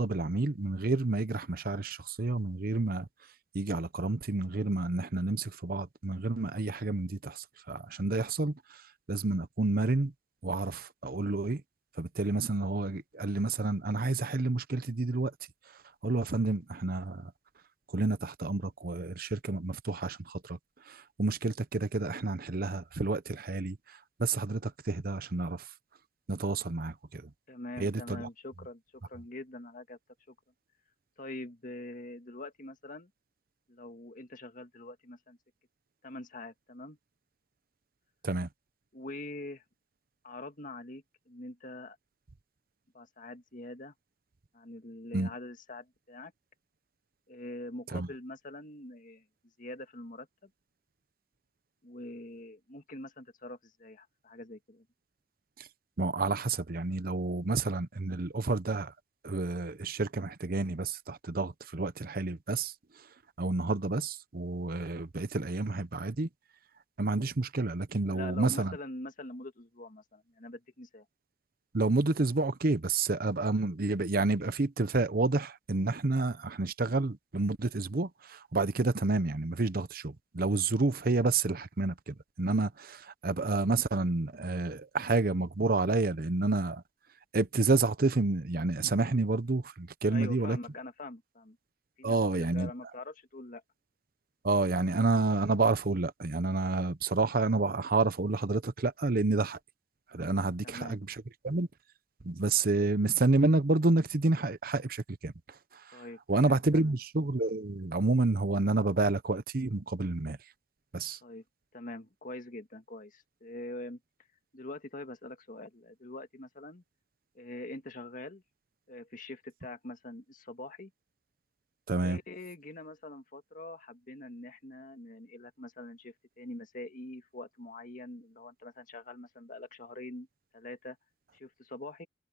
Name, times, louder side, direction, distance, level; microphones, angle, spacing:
voice 1, 0.0-3.1 3.5-8.6 9.1-10.1 10.4-11.6 12.0-15.3 16.0-17.3 17.9-20.6 20.9-23.8 24.2-25.7 26.3-27.3 27.8-28.3 38.2-38.5 45.1-45.3 47.9-48.1 55.6-55.7 56.0-58.9 59.2-62.7 63.4-66.3 67.0-68.8 71.7-86.8 87.3-90.6 92.0-92.7 94.4-99.6 100.1-101.2 101.4-101.7 102.2-105.3 105.9-106.0 106.3-110.4 110.9-111.2 121.9-122.2, right 3 dB, 60° right, 0.8 m, -29 dB
voice 2, 27.5-30.0 30.3-30.4 31.2-33.1 33.7-35.4 36.0-37.0 38.9-39.6 40.2-42.0 42.9-43.9 44.5-46.3 47.3-49.2 49.6-50.5 51.8-54.8 68.1-71.0 90.1-91.6 92.0-93.6 100.6-101.0 105.9-107.0 111.2-111.4 111.7-114.0 114.5-116.8 117.3-118.4 118.9-120.9 121.9-130.3 130.5-131.0 131.3-132.1, left 2 dB, 50° left, 1.8 m, -44 dB
head